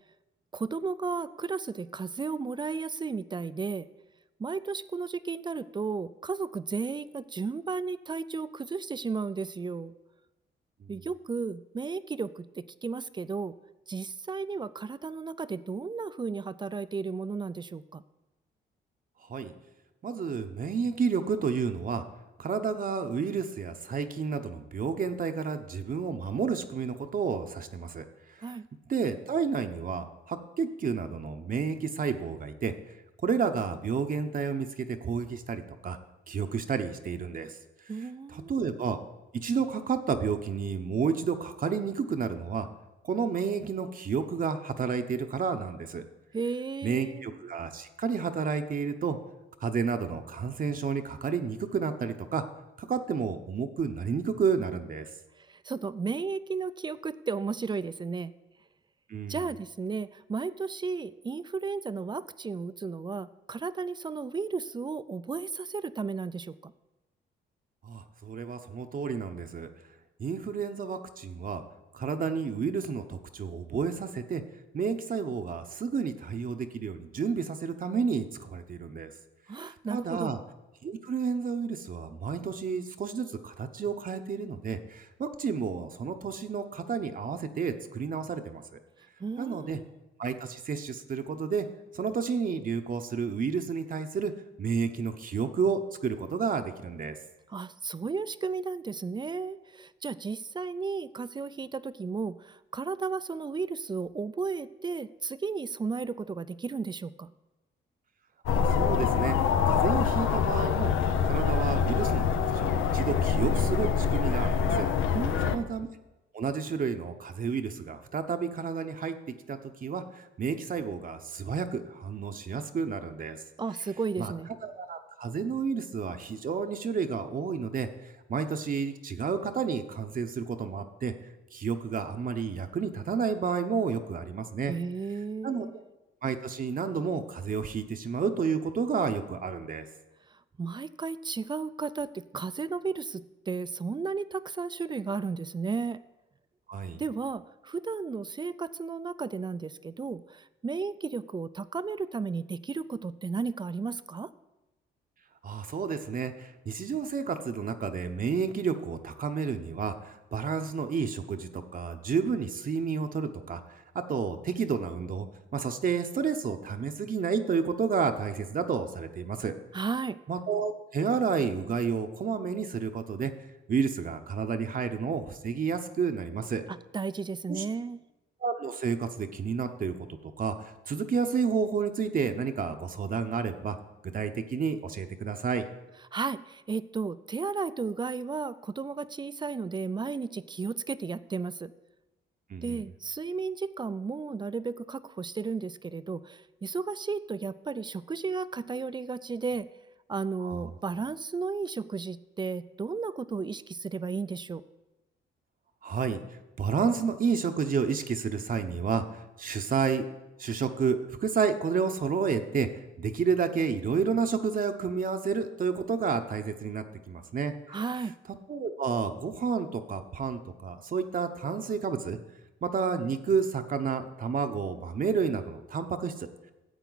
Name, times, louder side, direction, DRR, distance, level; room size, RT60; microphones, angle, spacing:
voice 1, 0.5-3.9 4.4-9.9 10.9-13.6 13.9-18.0 28.4-28.7 37.9-38.6 46.3-47.2 55.4-58.3 59.3-66.7 79.5-80.3 89.2-89.9 97.5-107.3 115.1-115.7 123.6-124.5 134.7-135.8 140.6-146.0 147.0-154.3 169.7-170.2 176.7-178.0 186.1-191.7 192.6-199.7 200.1-204.6 217.7-218.1, right 5 dB, 25° right, 15 dB, 0.4 m, -34 dB
voice 2, 20.0-22.0 22.4-28.1 28.9-32.7 33.2-36.0 36.3-37.5 38.3-39.0 39.4-42.7 43.1-46.0 46.8-49.2 49.6-52.4 52.8-55.1 59.1-59.4 67.9-69.7 70.2-71.6 71.9-74.4 74.7-79.1 79.6-80.4 80.8-88.8 89.4-89.8 90.2-91.7 91.9-94.3 94.6-97.2 108.5-109.4 109.7-110.9 111.2-112.3 112.5-114.9 115.4-115.9 116.3-119.2 119.5-123.4 124.2-124.3 124.6-127.9 128.3-131.1 131.5-134.7 135.4-135.7 136.2-139.9 146.7-147.0 155.4-163.6 164.1-165.3 165.5-169.5 170.3-173.3 173.7-176.6 177.5-177.6 178.4-179.9 180.2-183.8 184.1-185.6 192.5-192.8 200.4-200.7 205.8-206.2 206.6-210.0 210.4-212.7 213.0-217.5 218.5-222.2 222.6-226.3, right 6 dB, 45° right, 7 dB, 0.8 m, -30 dB
sound 1, 108.4-115.6, left 6 dB, 80° left, 0.8 m, -25 dB
14.0 x 8.1 x 4.0 m, 1.0 s
cardioid pair, 90°, 20 cm